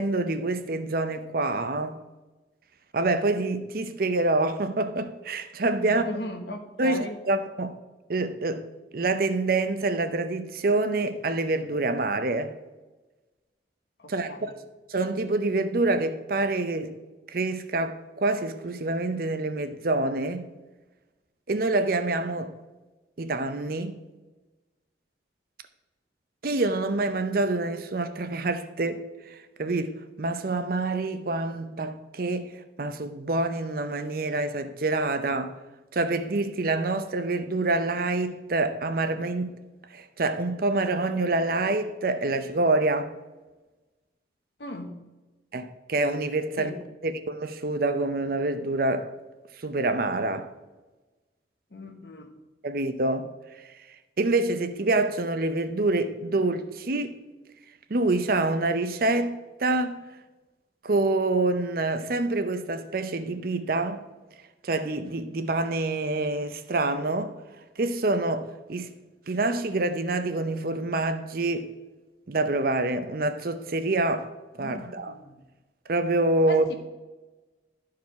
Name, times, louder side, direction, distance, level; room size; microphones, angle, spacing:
voice 1, 0.0-2.0 2.9-6.1 6.8-7.7 8.1-8.7 8.9-12.6 14.1-14.5 14.9-16.9 17.3-20.5 21.5-22.5 23.2-24.0 26.4-32.5 32.8-35.5 35.9-39.6 39.9-43.1 45.5-46.8 47.0-49.1 49.6-50.5 52.6-53.3 54.2-57.2 57.9-60.0 60.8-64.0 64.6-67.3 67.8-68.9 69.3-71.7 72.3-74.3 74.6-75.1 75.9-76.7, right 2 dB, 55° right, 0.6 m, -26 dB
voice 2, 5.8-7.2 14.0-14.5 44.6-44.9 46.6-46.8 51.7-52.3 74.6-75.4 76.5-76.8, left 1 dB, 70° left, 1.1 m, -37 dB
12.0 x 4.7 x 4.7 m
head